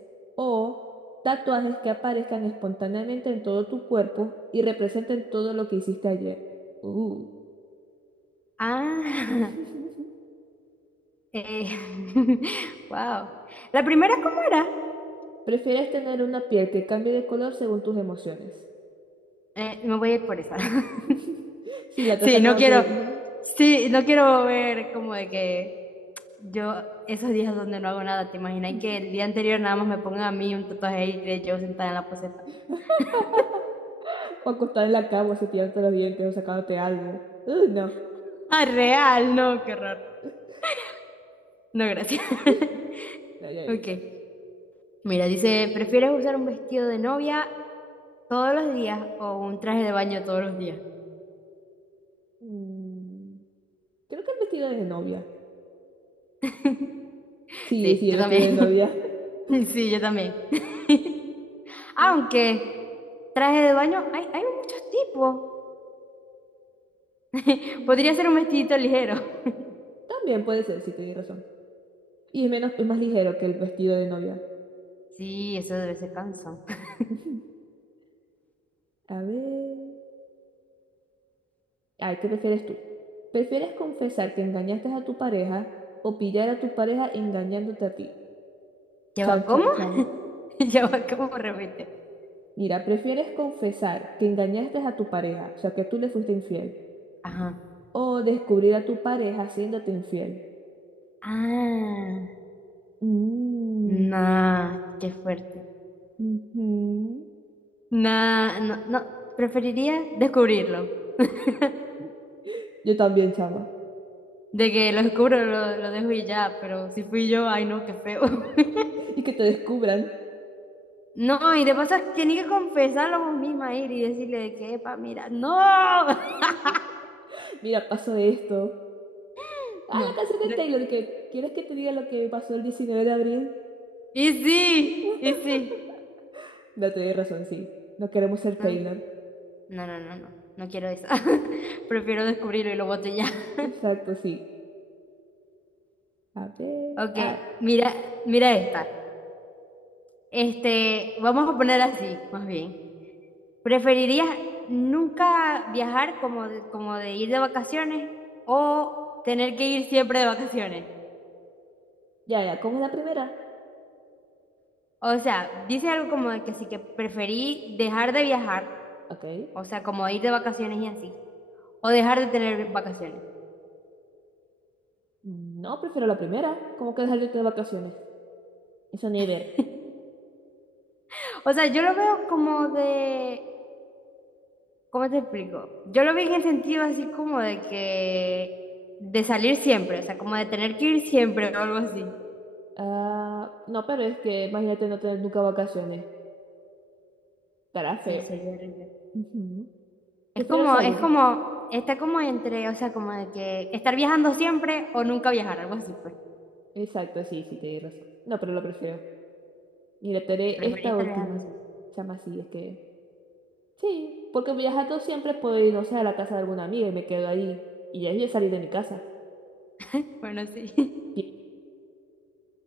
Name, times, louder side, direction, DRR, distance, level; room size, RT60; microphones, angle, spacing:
voice 1, 0.4-0.7 1.2-6.4 6.8-7.2 9.6-10.1 15.5-18.5 21.1-21.3 21.6-23.2 28.7-28.8 32.5-33.4 34.0-37.2 37.5-37.9 40.2-40.6 42.5-42.6 43.4-44.0 52.4-53.4 54.1-55.2 57.6-58.9 59.5-59.6 62.0-62.1 67.9-68.1 70.1-71.4 72.3-74.4 77.1-77.4 79.1-80.0 82.0-82.8 83.3-85.7 86.0-88.1 89.2-90.0 92.6-96.7 97.9-100.4 103.0-104.1 106.2-107.3 112.0-112.1 112.4-113.7 119.2-120.1 126.5-126.7 127.3-128.7 129.9-131.1 131.3-133.5 135.0-135.6 135.9-136.0 136.3-137.7 138.0-139.0 143.6-144.4 146.4-147.4 162.3-163.3 169.2-169.5 175.2-177.9 178.9-179.4 192.8-196.0 197.7-198.2 199.1-199.7 200.4-201.1 206.8-207.9 208.3-209.0 210.0-211.4 212.0-212.8 213.8-217.6 217.9-219.0 221.2-221.3, right 3 dB, 15° right, 8 dB, 1.1 m, -26 dB
voice 2, 8.6-9.5 11.3-14.7 19.6-21.2 22.0-22.8 23.6-25.7 26.4-32.3 38.5-40.0 40.6-41.0 41.7-42.6 43.0-43.2 43.7-44.0 45.0-47.5 48.3-50.8 56.4-56.9 57.5-58.7 59.5-61.1 61.7-62.6 63.4-65.4 67.3-69.7 75.2-77.0 89.2-90.1 90.6-91.7 97.2-97.5 101.2-102.3 103.9-105.4 107.9-109.1 109.4-110.9 111.2-111.8 114.5-118.9 121.2-126.8 129.4-130.1 130.4-130.6 134.1-134.9 135.2-135.7 138.6-138.8 139.7-140.3 140.6-143.7 147.0-147.3 147.6-148.9 150.3-152.7 153.6-154.4 154.7-158.1 158.5-158.9 159.3-160.9 165.0-168.6 169.6-171.1 171.8-173.2 181.1-183.4 184.9-188.5 189.0-192.1 198.1-198.9 200.5-201.4 201.7-205.9 210.6-211.5 219.8-220.9, left 1 dB, 5° left, 8 dB, 1.9 m, -24 dB
27.5 x 22.0 x 8.7 m, 2.7 s
cardioid pair, 90°, 30 cm